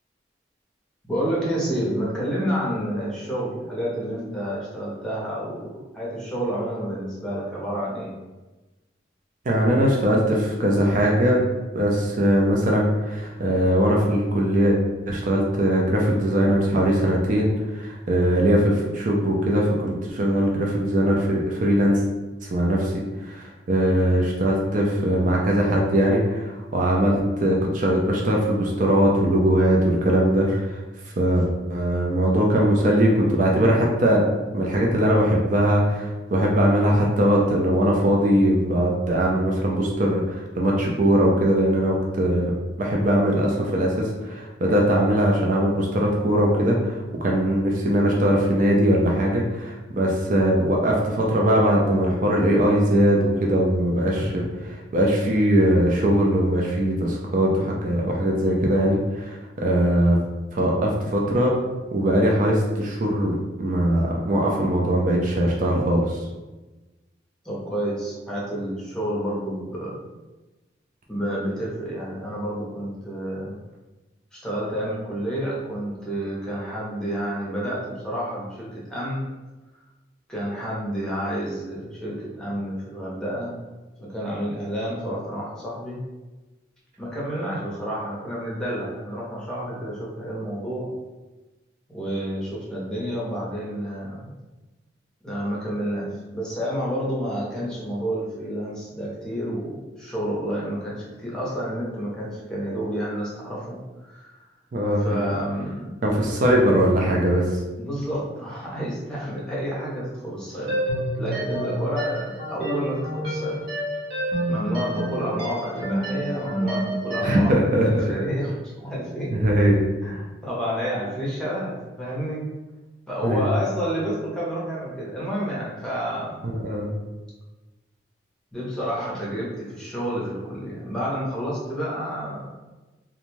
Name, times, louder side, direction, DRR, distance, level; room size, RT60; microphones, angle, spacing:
voice 1, 1.1-8.2 67.4-70.0 71.1-73.6 74.3-79.2 80.3-83.5 84.0-86.0 87.0-90.9 91.9-94.3 95.2-104.3 105.0-105.9 107.8-110.8 111.1-113.7 114.4-119.3 120.0-122.5 123.1-126.4 128.5-132.5, equal, 5° left, -7 dB, 0.7 m, -29 dB
voice 2, 9.5-11.4 11.7-14.8 15.1-22.0 22.5-30.8 31.2-34.2 34.5-60.2 60.5-61.6 61.9-66.2 104.7-105.3 106.0-107.4 117.2-117.9 119.3-119.8 123.2-123.5 126.6-126.9, equal, 45° right, -2 dB, 0.4 m, -21 dB
sound 1, 110.7-117.5, equal, 65° right, 0.8 m, -28 dB
2.5 x 2.3 x 3.0 m, 1.1 s
head